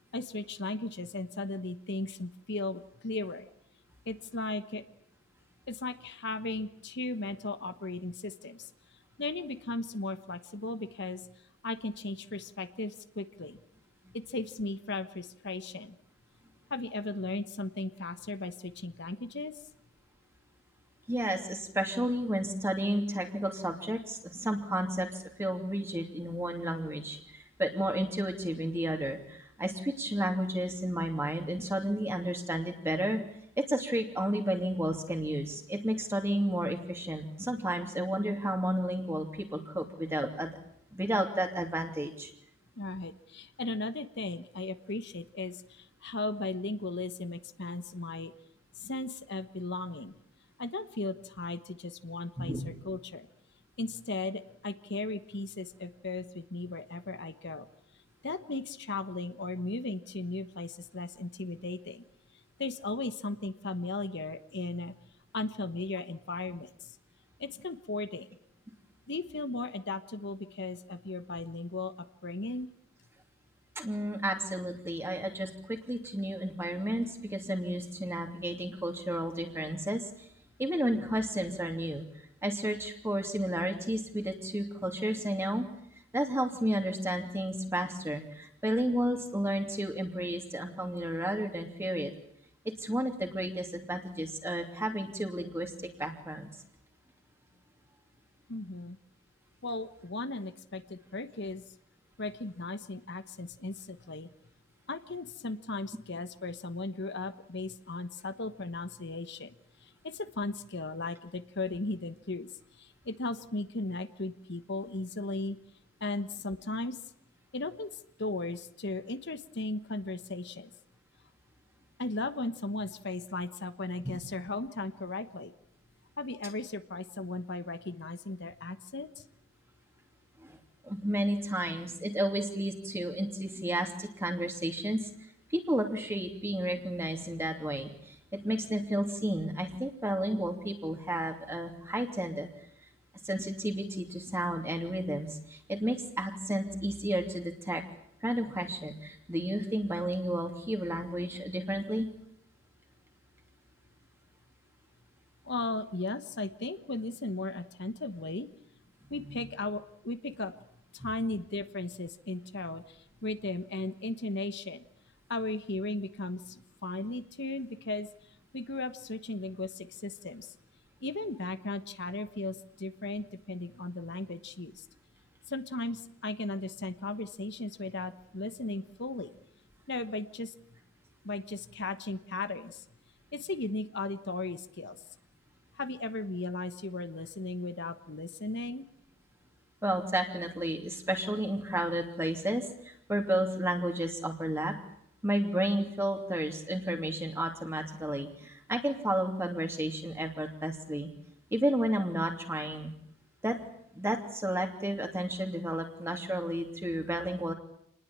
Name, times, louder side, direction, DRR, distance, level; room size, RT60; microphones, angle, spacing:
voice 1, 0.1-3.5 4.1-4.8 5.7-8.7 9.2-11.2 11.6-13.6 14.1-16.0 16.7-19.5 42.8-48.3 48.8-50.1 50.6-53.3 53.8-57.6 58.2-62.0 62.6-64.9 65.3-66.7 67.4-68.3 69.1-71.9 72.2-72.7 98.5-99.0 99.6-101.6 102.2-104.3 104.9-109.5 110.0-112.5 112.8-115.6 116.0-117.0 117.5-117.9 118.2-120.7 122.0-125.5 126.2-129.2 155.4-158.5 159.1-160.5 160.9-164.9 165.3-168.1 168.5-170.5 171.0-174.8 175.5-179.3 179.9-180.5 181.2-182.8 183.3-185.0 185.7-188.8, left 2 dB, 60° left, 11 dB, 1.3 m, -36 dB
voice 2, 21.1-33.2 33.6-40.5 40.9-42.3 52.4-52.7 73.8-80.0 80.6-82.0 82.4-85.7 86.1-92.1 92.8-95.7 96.0-96.5 130.4-130.6 130.8-135.1 135.5-142.5 143.2-147.8 148.2-152.1 161.0-161.1 189.8-194.7 195.2-201.1 201.5-202.9 203.4-203.6 203.9-207.5, right 1 dB, 15° right, 4 dB, 2.7 m, -32 dB
28.0 x 20.0 x 8.8 m, 0.70 s
head